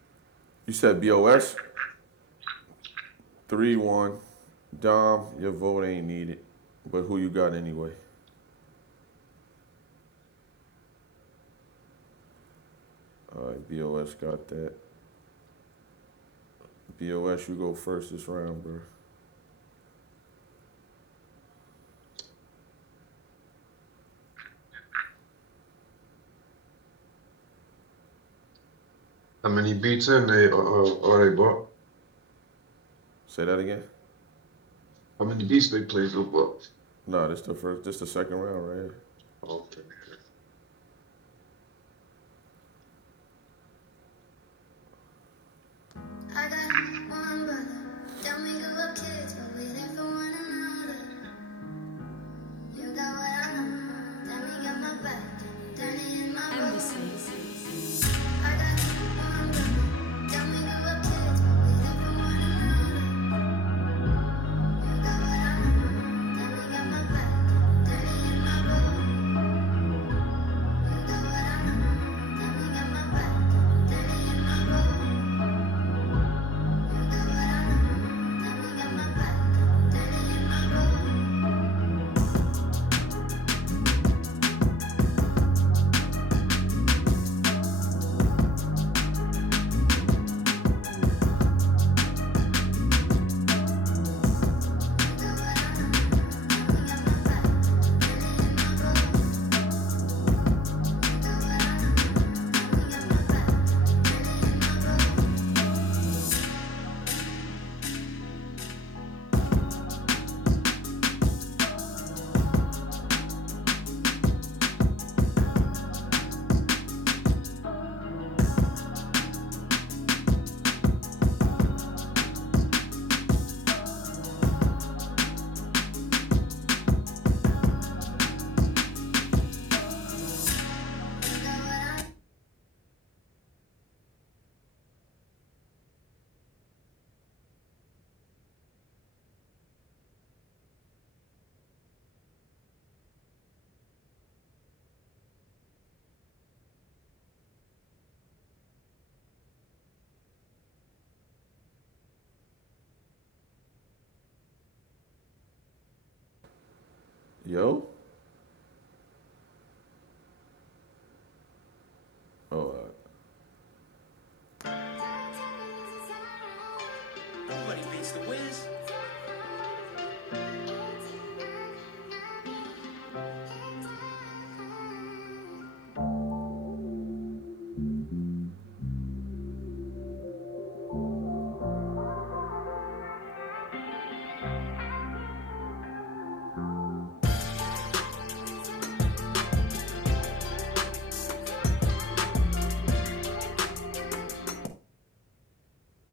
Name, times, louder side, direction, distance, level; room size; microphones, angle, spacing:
voice 1, 0.7-1.7 3.5-4.4 4.7-6.4 6.9-8.0 13.3-14.9 17.0-18.9 33.3-34.0 37.1-39.0 48.1-48.3 157.4-157.9 162.5-162.9, right 4 dB, 50° right, 0.5 m, -27 dB
voice 2, 29.4-31.6 35.2-36.5 39.4-39.6 46.7-46.8, right 3 dB, 70° right, 0.9 m, -22 dB
voice 3, 45.9-132.0 164.6-194.7, equal, 70° left, 1.0 m, -27 dB
9.2 x 5.4 x 3.3 m
head